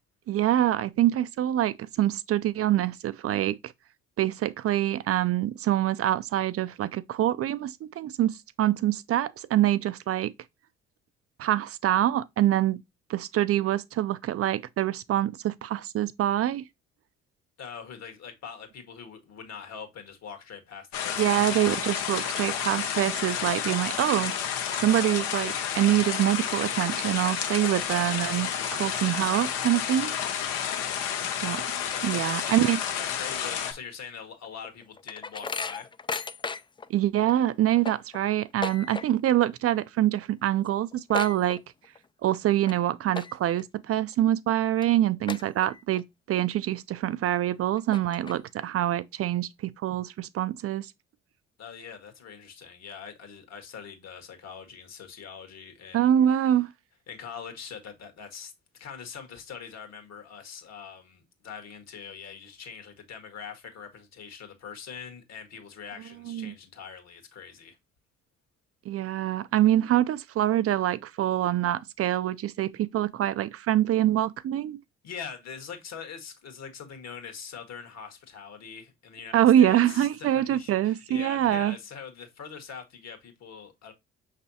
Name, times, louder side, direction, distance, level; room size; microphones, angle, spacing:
voice 1, 0.3-3.6 4.2-10.3 11.4-12.8 13.1-16.6 21.2-24.3 24.8-30.1 31.4-31.6 32.0-32.8 36.9-41.6 42.2-50.9 55.9-56.7 66.3-66.5 68.9-74.8 79.3-81.7, right 12 dB, 50° right, 0.5 m, -25 dB
voice 2, 17.6-21.4 31.9-32.5 33.0-35.9 51.6-56.6 57.1-67.8 75.0-83.9, left 6 dB, 60° left, 1.6 m, -43 dB
sound 1, 20.9-33.7, left 9 dB, 80° left, 0.9 m, -30 dB
sound 2, 34.4-36.9 37.3-37.4 37.7-39.4 39.6-40.0 40.3-40.4 40.6-42.0 42.5-42.7 43.1-43.6 44.1-44.2 44.8-44.9 45.3-46.0 46.4-46.5 47.3-47.4 47.7-48.6, left 5 dB, 15° left, 0.3 m, -36 dB
5.9 x 3.3 x 2.7 m
hypercardioid pair, 55°, 30 cm